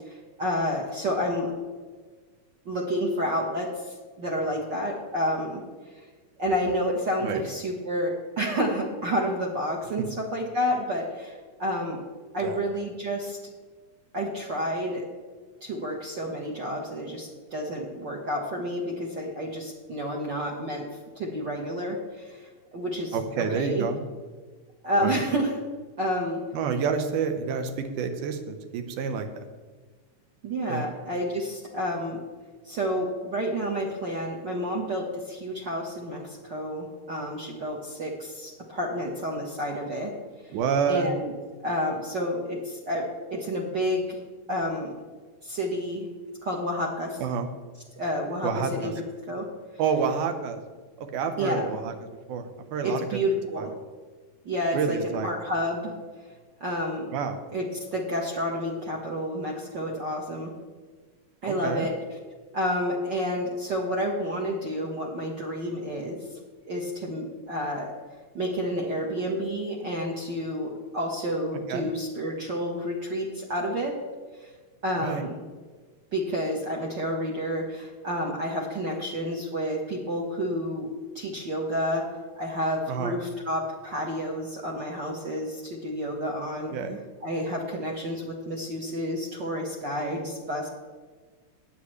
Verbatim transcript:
Uh, so I'm looking for outlets that are like that. Um, and I know it sounds like Right. super out of the box and stuff like that, but um, I Yeah. really just I've tried to work so many jobs and it just doesn't work out for me because I, I just know I'm not meant to be regular, which is Okay, there you okay. go. Right. Um, um, No, you gotta say it. You gotta speak the existence. Keep saying like that. Yeah. Yeah, I just um so right now my plan, my mom built this huge house in Mexico. Um, she built six apartments on the side of it. And What? um so it's uh, it's in a big um city. It's called Oaxaca, Uh-huh. uh, Oaxaca City, Oaxacas. Mexico. Oh, Oaxacas. Okay, I've heard of Yeah, Oaxacas before. I've heard a lot it's of good things about it. beautiful. Yeah, it's Really, like it's an like, art hub. Um, wow. it's the gastronomy capital of Mexico. It's awesome. I love Okay. it. Um, and so what I want to do, what my dream is, is to uh, make it an Airbnb and to also Okay. do spiritual retreats out of it. Right. Um, because I'm a tarot reader, um, I have connections with people who teach yoga. I have Uh-huh. rooftop patios on my houses to do yoga on. Okay. I have connections with masseuses, tourist guides, bus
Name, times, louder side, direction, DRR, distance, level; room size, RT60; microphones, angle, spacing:
voice 1, 0.0-1.5 2.6-5.6 6.4-12.0 12.3-13.4 14.1-15.1 15.6-20.9 21.2-23.9 24.8-25.6 26.0-26.4 30.4-32.2 32.6-40.1 40.4-40.5 40.9-41.3 41.6-44.2 44.5-44.9 45.4-46.1 46.4-47.2 48.0-49.5 51.4-51.8 52.8-53.7 54.4-55.9 56.6-57.1 57.5-60.5 61.4-61.9 62.5-66.2 66.7-67.9 68.3-74.0 74.4-74.5 74.8-75.3 76.1-82.1 82.4-86.7 87.2-90.7, equal, 50° right, -2 dB, 1.4 m, -30 dB
voice 2, 23.1-24.0 25.0-25.2 26.5-29.3 30.7-30.9 40.5-41.1 47.2-47.5 48.4-48.9 49.8-50.6 51.0-53.1 53.6-53.7 54.7-55.3 57.1-57.4 61.5-61.9 71.7-71.9 75.0-75.2 82.9-83.2 86.7-87.0, right 6 dB, 80° right, 7 dB, 2.5 m, -28 dB
20.0 x 8.3 x 3.2 m, 1.4 s
omnidirectional pair, 3.6 m